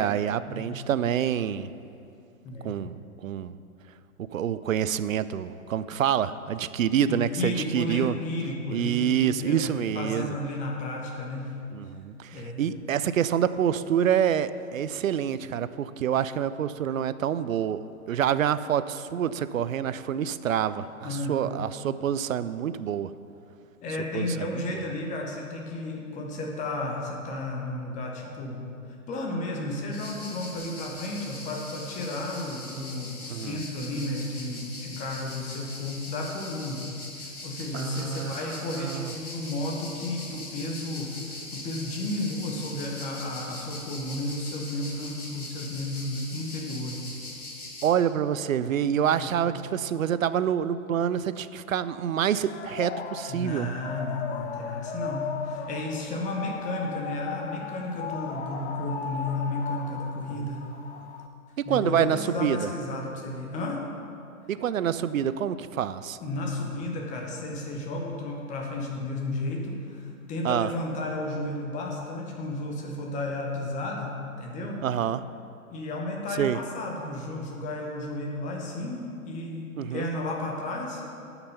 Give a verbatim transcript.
A I A aprende também com, com o, o conhecimento, como que fala? Adquirido, né? Que você adquiriu. Isso, isso mesmo. Na prática, né? Uhum. E essa questão da postura é, é excelente, cara, porque eu acho que a minha postura não é tão boa. Eu já vi uma foto sua de você correndo, acho que foi no Strava. A, uhum. sua, a sua posição é muito boa. É, tem, tem um jeito ali, cara, que você tem que, quando você tá, você tá num lugar, tipo, plano mesmo, você joga o tronco ali pra frente, ó, pra, pra tirar o, o centro ali, né, de, de carga do seu corpo da coluna. Ou seja, ah, você, você vai correr de um modo que, que o, peso, o peso diminua sobre a, a, a sua coluna e os seus membros, os seus membros inferiores. Olha pra você ver, e eu achava que, tipo assim, quando você tava no, no plano, você tinha que ficar o mais reto possível. Não, não, não, não. É isso, chama mecânica, né? A mecânica do, do corpo, né? A mecânica da corrida. E quando vai na subida? Hã? E quando é na subida, como que faz? Na subida, cara, você, você joga o tronco pra frente do mesmo jeito, tenta ah. levantar o joelho bastante quando você for dar a pisada, entendeu? Aham. Uhum. E aumentar Sim. a passada, jogar o joelho lá em cima e uhum. perna lá para trás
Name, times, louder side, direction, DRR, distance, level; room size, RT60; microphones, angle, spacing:
voice 1, 0.0-1.7 2.6-2.9 3.2-3.6 4.2-8.2 8.7-10.4 11.7-23.1 24.1-24.8 33.3-33.6 37.7-39.1 47.8-53.7 61.7-62.7 64.5-66.2 70.4-70.7 74.8-75.2 76.4-76.6 79.8-80.1, right 9 dB, 65° right, 14 dB, 0.5 m, -27 dB
voice 2, 2.4-2.8 7.1-11.5 12.3-12.6 21.0-21.4 23.8-28.6 29.1-36.9 37.4-47.1 49.1-49.4 53.3-60.6 61.7-63.8 66.2-74.8 75.7-81.0, left 2 dB, 15° left, 0 dB, 1.0 m, -33 dB
sound 1, 29.9-47.9, left 2 dB, 85° left, 1.8 m, -41 dB
sound 2, 52.5-61.3, left 5 dB, 50° left, 0.8 m, -36 dB
10.0 x 6.0 x 5.5 m, 2.6 s
figure-of-eight pair, 120°, 43 cm